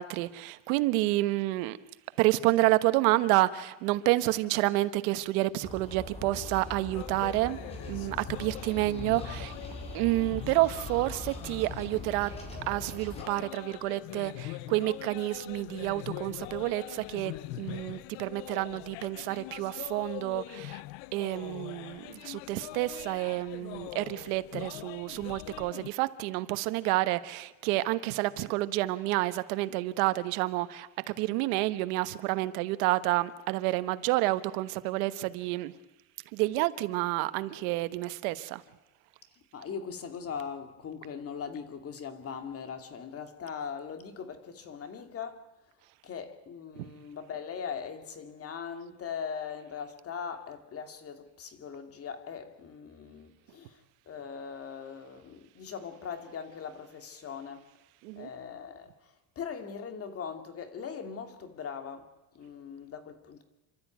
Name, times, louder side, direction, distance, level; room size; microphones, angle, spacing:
voice 1, 0.0-1.8 2.2-7.6 7.9-9.5 9.9-12.3 12.7-20.8 21.1-35.7 36.3-38.6 46.8-46.9 58.0-58.3, right 18 dB, 85° right, 1.3 m, -29 dB
sound 1, 5.6-13.2, left 1 dB, 15° left, 4.7 m, -42 dB
sound 2, 6.9-25.9, left 18 dB, 75° left, 0.8 m, -43 dB
voice 2, 39.5-45.4 46.0-57.6 58.2-63.4, left 6 dB, 35° left, 2.5 m, -40 dB
29.0 x 13.0 x 9.2 m
cardioid pair, 145°, 42 cm